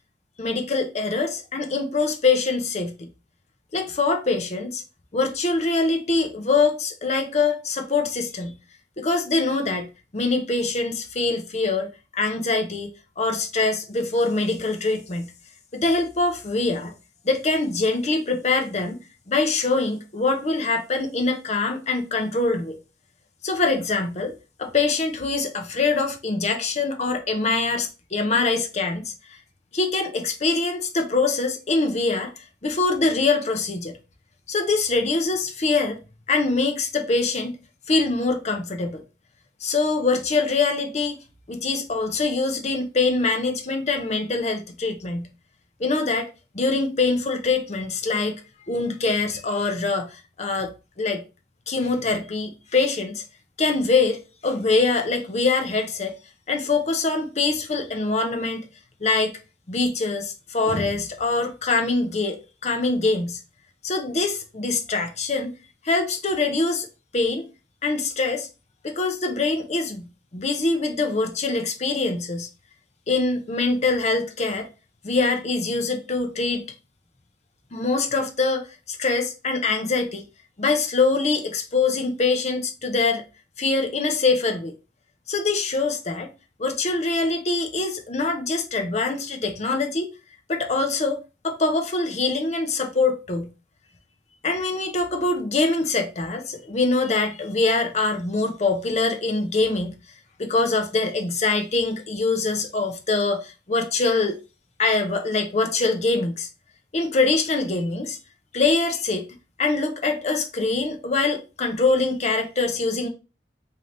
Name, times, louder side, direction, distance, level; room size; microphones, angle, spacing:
voice 1, 0.4-3.1 3.7-4.8 5.1-8.6 9.0-12.9 13.2-15.3 15.7-16.9 17.2-19.0 19.3-22.8 23.4-29.4 29.7-32.3 32.6-33.9 34.5-36.0 36.3-37.6 37.9-39.0 39.6-41.2 41.5-45.3 45.8-46.3 46.5-48.3 48.7-50.7 51.0-51.2 51.7-53.2 53.6-56.1 56.5-58.7 59.0-59.3 59.7-63.4 63.8-65.5 65.8-66.9 67.1-67.5 67.8-68.5 68.8-72.5 73.1-74.7 75.0-76.6 77.7-80.2 80.6-83.2 83.6-84.7 85.3-86.3 86.6-90.1 90.5-93.5 94.4-99.9 100.4-104.4 104.8-106.5 106.9-108.2 108.5-109.3 109.6-113.1, left 3 dB, 40° left, 0.6 m, -24 dB
3.8 x 2.8 x 3.2 m
head